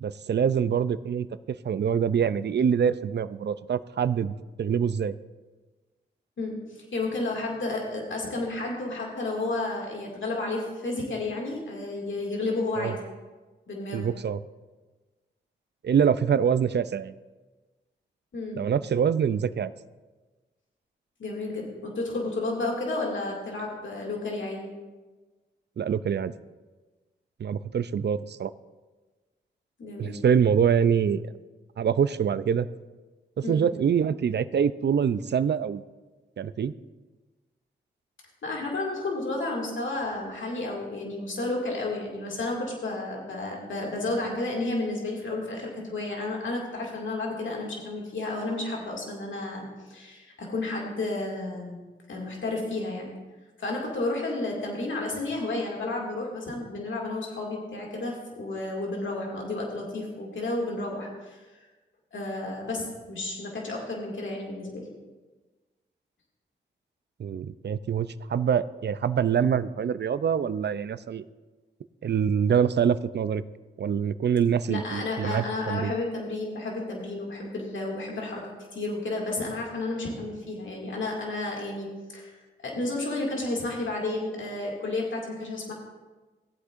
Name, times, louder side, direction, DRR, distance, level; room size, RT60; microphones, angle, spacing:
voice 1, 0.0-1.3 1.6-5.1 12.8-12.9 13.9-14.4 15.8-17.1 18.6-19.7 25.8-26.3 27.4-28.5 30.0-31.2 31.8-32.7 33.5-35.8 36.4-36.7 67.2-71.3 72.0-73.4 73.8-75.9, right 7 dB, 55° right, 15 dB, 0.5 m, -25 dB
voice 2, 6.4-12.9 13.7-14.0 18.3-18.6 21.2-24.7 29.8-30.2 33.4-33.6 38.4-51.8 52.1-53.1 53.6-61.4 62.1-64.9 74.7-81.9 82.1-82.3 82.6-85.7, left 2 dB, 70° left, -1 dB, 2.3 m, -32 dB
17.0 x 8.0 x 2.6 m, 1.3 s
supercardioid pair, 40°, 21 cm